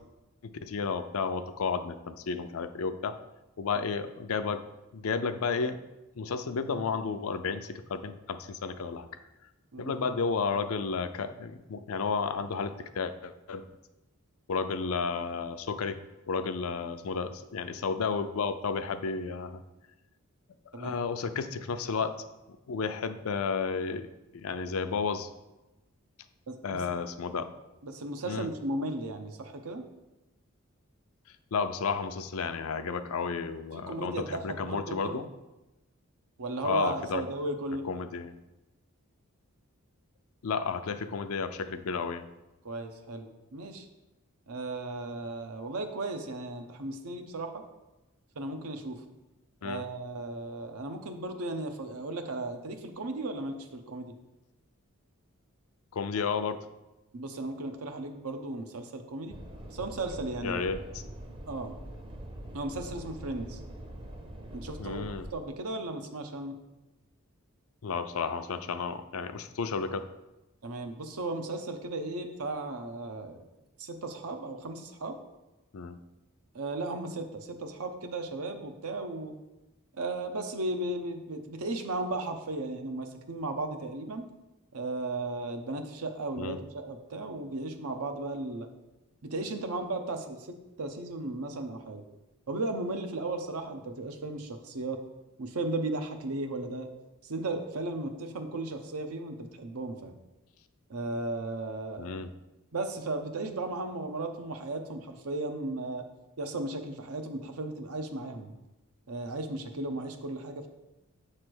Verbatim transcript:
كتيرة وبتاع وتقاعد من التمثيل ومش عارف ايه وبتاع. وبقى ايه جايب لك جايب لك بقى ايه المسلسل بيبدأ وهو عنده أربعين سكة أربعين خمسين سنة كده ولا حاجة. جايب لك بقى دي هو راجل ك... يعني هو عنده حالة اكتئاب، وراجل آه، سكري، وراجل آه، اسمه ده يعني سوداوي بقى وبتاع، وبيحب ي- آه، وساركستيك في نفس الوقت، وبيحب آه، يعني زي بوظ بس بس آه، اسمه ده. بس المسلسل مش مم. ممل يعني، صح كده؟ لا بصراحة المسلسل يعني هيعجبك قوي، في ولو انت كوميديا بتحب ريك تضحك اند مورتي برضو كده، برضو. ولا اه هو في دارك سوداوي كله؟ كوميدي. لا هتلاقي في كوميديا بشكل كبير قوي. كويس، حلو، ماشي. آه والله كويس، يعني انت حمستني ليه بصراحة، فانا ممكن اشوفه. مم. آه انا ممكن برضو يعني أف- اقول لك على، انت ليك في الكوميدي ولا مالكش في الكوميدي؟ كوميدي اه برضو. بص انا ممكن اقترح عليك برضو مسلسل كوميدي، بس هو مسلسل يا يعني. ريت. اه هو مسلسل اسمه فريندز. انت شفته شفته مم. قبل كده ولا ما تسمعش عنه؟ لا بصراحة ما سمعتش عنه، يعني ما شفتوش قبل كده. تمام، بص هو مسلسل كده ايه بتاع آه، ستة اصحاب او خمسة اصحاب. مم. آه لا، هم ستة ستة اصحاب كده، شباب وبتاع و آه بس بي بي بي بتعيش معاهم بقى حرفيا، يعني هم ساكنين مع بعض تقريبا. آه البنات في شقة والولاد في مم. شقة بتاع، وبيعيشوا مع بعض بقى ال... بتعيش انت معاهم بقى بتاع س- ستة سيزون مثلا او حاجة. هو بيبقى ممل في الاول صراحة، انت ما بتبقاش فاهم الشخصيات، ومش فاهم ده بيضحك ليه ولا ده، بس انت فعلا لما بتفهم كل شخصية فيهم انت بتحبهم فعلا. آه مم. بس فبتعيش بقى معاهم مغامراتهم وحياتهم حرفيا. آه يحصل مشاكل في حياتهم، انت حرفيا بتبقى عايش معاهم، آه عايش مشاكلهم وعايش كل حاجه.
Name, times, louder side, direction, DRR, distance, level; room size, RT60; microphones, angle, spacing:
voice 1, 0.4-3.1 3.6-4.6 4.9-5.8 6.2-9.1 9.8-13.6 14.5-16.0 16.3-19.6 20.7-22.1 22.7-25.3 26.6-27.5 28.2-28.5 31.5-35.3 36.6-37.2 37.8-38.3 40.4-42.2 49.6-49.8 55.9-56.6 60.4-61.0 64.8-65.3 67.8-70.1 75.7-76.0 86.4-86.6 102.0-102.3, left 5 dB, 75° left, 9 dB, 0.5 m, -32 dB
voice 2, 26.5-26.8 27.8-29.9 33.7-35.2 36.4-37.9 42.6-43.9 44.5-47.6 48.3-49.0 49.6-54.1 57.1-59.4 59.7-60.6 61.5-61.8 62.5-63.6 64.5-66.6 70.6-73.4 73.8-75.2 76.5-79.3 79.9-84.3 84.7-88.7 89.2-92.0 92.5-95.0 95.4-96.9 97.2-100.1 100.9-102.1 102.7-106.0 106.4-108.5 109.1-110.7, right 2 dB, 85° right, 5 dB, 0.8 m, -35 dB
sound 1, 59.3-65.3, right 1 dB, 25° right, 0.6 m, -43 dB
7.6 x 3.2 x 6.2 m, 1.0 s
head